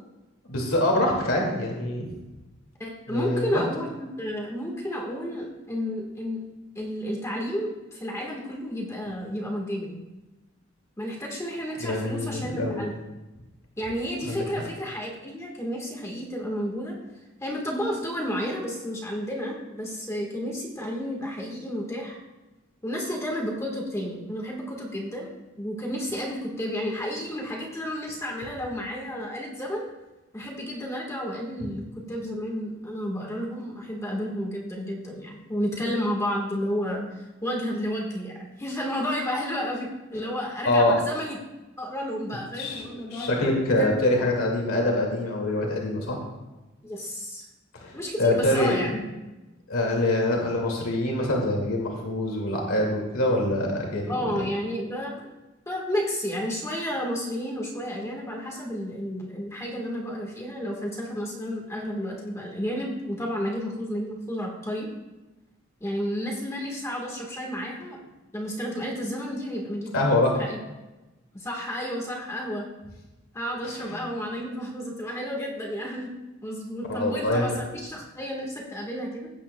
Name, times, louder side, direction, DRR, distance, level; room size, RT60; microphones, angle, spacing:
voice 1, 0.4-2.1 3.1-3.6 11.8-12.8 14.2-14.4 31.6-31.7 40.6-41.0 42.6-46.2 47.8-48.8 49.7-54.2 69.9-70.3 73.9-74.0 76.9-77.5, left 1 dB, 80° left, 0 dB, 2.1 m, -25 dB
voice 2, 2.8-6.4 6.7-10.0 11.0-12.9 13.8-16.9 17.4-22.2 22.8-25.3 25.6-29.9 30.3-41.4 41.8-43.3 43.8-44.0 46.8-47.4 47.9-49.0 54.1-55.3 55.7-64.9 65.8-70.0 70.4-70.6 71.3-72.7 73.3-76.1 76.4-79.3, equal, 15° left, -2 dB, 1.4 m, -31 dB
16.5 x 8.9 x 2.2 m, 1.1 s
head